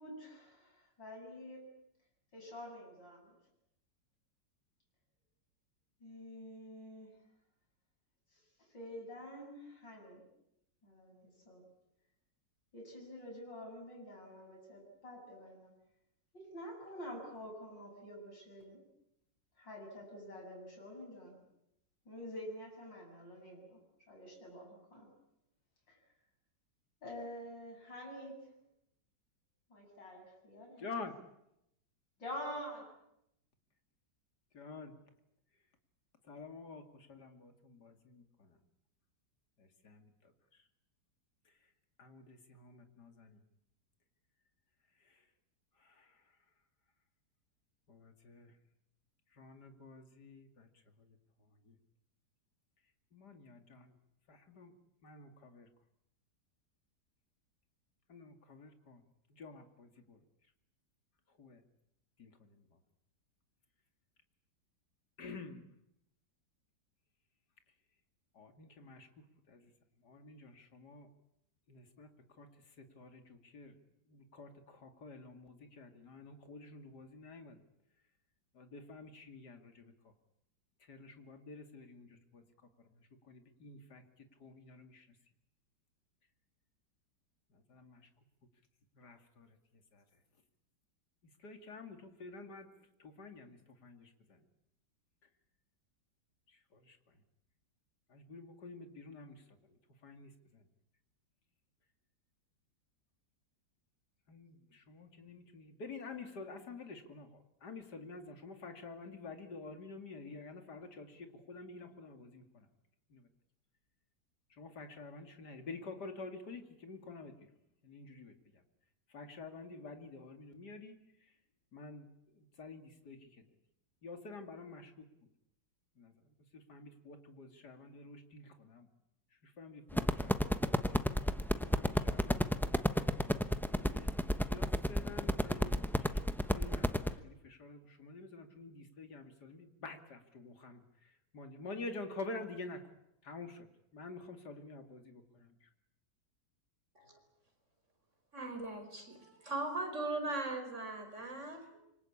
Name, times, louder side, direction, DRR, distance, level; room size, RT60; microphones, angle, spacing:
voice 1, 0.0-1.7 2.3-3.3 6.0-7.2 8.3-10.2 10.8-11.6 12.7-15.7 16.3-18.8 19.6-21.4 22.1-25.1 25.9-26.0 27.0-28.5 29.7-30.9 32.2-32.9, equal, 85° left, 1 dB, 9.0 m, -48 dB
voice 2, 30.8-31.2 34.5-35.0 36.2-38.6 39.6-40.7 41.4-41.7 42.0-43.4 45.0-45.3 45.8-46.4 47.9-48.6 49.3-51.8 53.1-53.9 54.3-54.7 55.0-55.7 58.1-59.0 59.3-60.2 61.3-61.6 62.2-62.8 65.2-65.6 68.3-69.7 70.0-71.1 71.7-73.8 74.1-77.6 78.5-80.1 80.8-82.4 82.9-85.2 87.5-88.1 88.9-90.0 91.4-94.5 96.5-97.2 98.1-100.7 104.3-112.7 113.1-113.3 114.5-117.5 117.8-118.6 119.1-121.4 121.7-123.4 124.0-125.1 125.9-128.9 129.3-132.5 132.8-133.4 133.7-136.1 136.4-145.7, left 3 dB, 65° left, 6 dB, 3.0 m, -50 dB
sound 1, 129.9-137.1, equal, ahead, 0.6 m, -31 dB
voice 3, 148.3-151.8, right 2 dB, 40° right, 5 dB, 5.2 m, -39 dB
26.5 x 24.0 x 8.6 m, 0.81 s
omnidirectional pair, 1.9 m